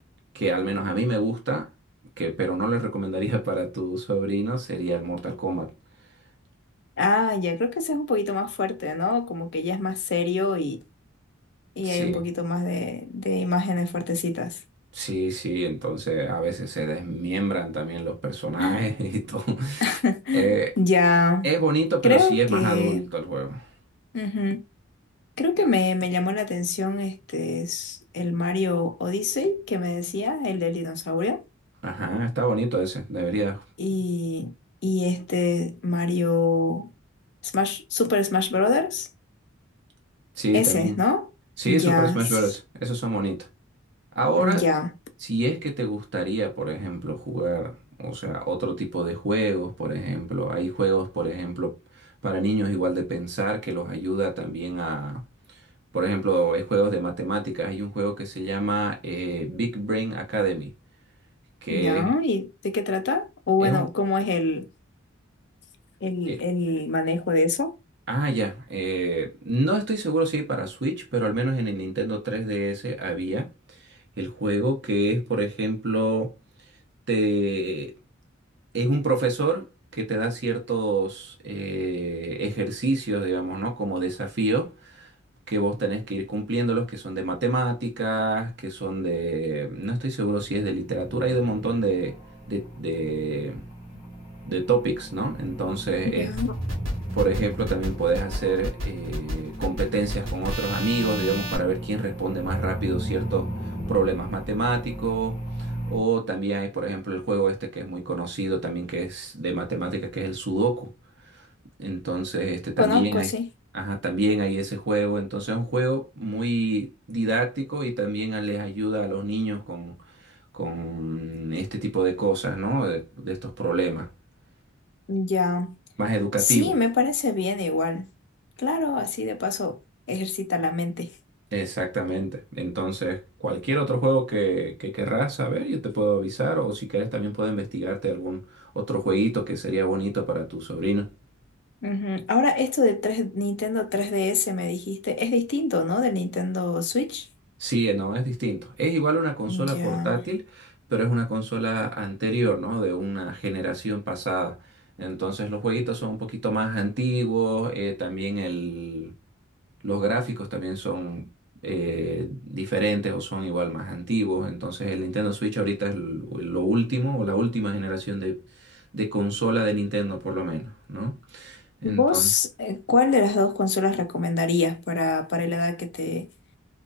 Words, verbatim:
que al menos a mí me gusta, que, pero no le recomendaría para tu sobrino, sería el Mortal Kombat. Ah, ya creo que ese es un poquito más fuerte, ¿no? Como que ya es más serio y, y hay un Sí, poquito más de, de imágenes fuertecitas. sí, sí, entonces a veces se desmiembran también los personajes y todo. Eh, Ya, es bonito, pero sí creo es más que, adulto el juego. ujú, creo que me, me llamó la atención este es el Mario Odyssey que me decía, el del dinosaurio, Ajá, está bonito ese, debería. y, y este Mario Smash, Super Smash Brothers, Sí, ese, también. ¿no? Sí, Super Ya, Smash s- Bros. Esos son bonitos. Ahora, ya. si es que te gustaría, por ejemplo, jugar, o sea, otro tipo de juegos, por ejemplo, hay juegos, por ejemplo, para niños igual de pensar que los ayuda también a, por ejemplo, hay juegos de matemáticas, hay un juego que se llama eh, Big Brain Academy, que ¿Ya? ¿Y de qué trata? O es bueno, un, ¿cómo es el, el, eh, el manejo de eso? ah, ya, eh, no estoy seguro si hay para Switch, pero al menos en el Nintendo tres D S había el juego que es, por ejemplo, te, es un profesor que te da ciertos eh, ejercicios, digamos, ¿no? Como desafío que vos tenés que ir cumpliéndolos, que son de matemáticas, que son de, no estoy seguro si es de literatura, hay de un montón de, de, de, de topics, ¿no? Entonces, es, Ya. por ejemplo, también podés hacer eh, competencias con otros amigos, digamos, para ver quién responde más rápido ciertos problemas matemáticos. O también hay, por ejemplo, el juego este que es muy conocido también, que es de matemáticas, que es el Sudoku. Entonces, este también Conozco, hay, sí. ajá, también hay ese juego. Entonces, es un juego muy didáctico y también les ayuda a los niños con, con este tipo de cosas, ¿no? De, de estos problemas. Ya. Más Sí, educativo. me parece bien igual. Claro, así de paso ejercita la mente. Exactamente. Entonces, cualquier otro juego que, que querrás saber, yo te puedo avisar. O si quieres, también puedo investigarte algún otro jueguito que sería bonito para tu sobrino. Ujú. Ahora, esto de tres Nintendo tres D S me dijiste, es distinto, ¿no? Del Nintendo Switch. Sí, no, es distinto. Es igual una consola Ya. portátil, pero es una consola anterior, ¿no? De una generación pasada. Entonces los jueguitos son un poquito más antiguos, eh, también el, los gráficos también son eh, diferentes o son igual más antiguos. Entonces el Nintendo Switch ahorita es l- lo último o la última generación de, de consola de Nintendo por lo menos, ¿no? Entonces, ¿Vos, eh, cuál de las dos consolas recomendarías para, para la edad que te,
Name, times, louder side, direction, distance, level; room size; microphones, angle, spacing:
voice 1, 0.3-1.7 2.2-5.7 11.8-12.2 14.9-20.0 20.3-20.7 21.4-23.6 31.8-33.6 40.4-41.0 41.6-43.5 44.1-44.6 45.2-55.2 55.9-60.7 61.6-62.1 63.6-63.9 66.3-66.4 68.1-73.5 74.2-76.3 77.1-77.9 78.7-79.7 80.0-85.1 85.5-92.1 92.5-93.6 94.4-96.3 97.1-103.5 103.9-110.9 111.8-113.3 113.7-120.0 120.5-124.1 126.0-126.7 131.5-141.1 147.6-154.6 155.0-159.1 159.8-161.3 161.6-172.3, right 2 dB, 55° right, 0.9 m, -26 dB
voice 2, 7.0-10.8 11.8-14.6 18.6-18.8 19.8-20.5 20.8-21.5 22.0-23.0 24.1-24.6 25.4-31.4 33.8-34.5 34.8-36.9 37.5-39.1 40.5-41.3 41.7-42.2 44.4-44.9 61.7-64.7 66.0-67.7 96.1-96.5 112.8-113.5 125.1-125.8 126.4-128.1 128.6-129.8 130.1-131.1 141.8-147.2 149.5-150.2 171.8-176.3, left 3 dB, 60° left, 0.5 m, -24 dB
sound 1, 90.5-106.0, right 1 dB, 25° left, 0.9 m, -35 dB
sound 2, 96.4-101.6, equal, 80° right, 1.3 m, -32 dB
2.9 x 2.5 x 2.4 m
head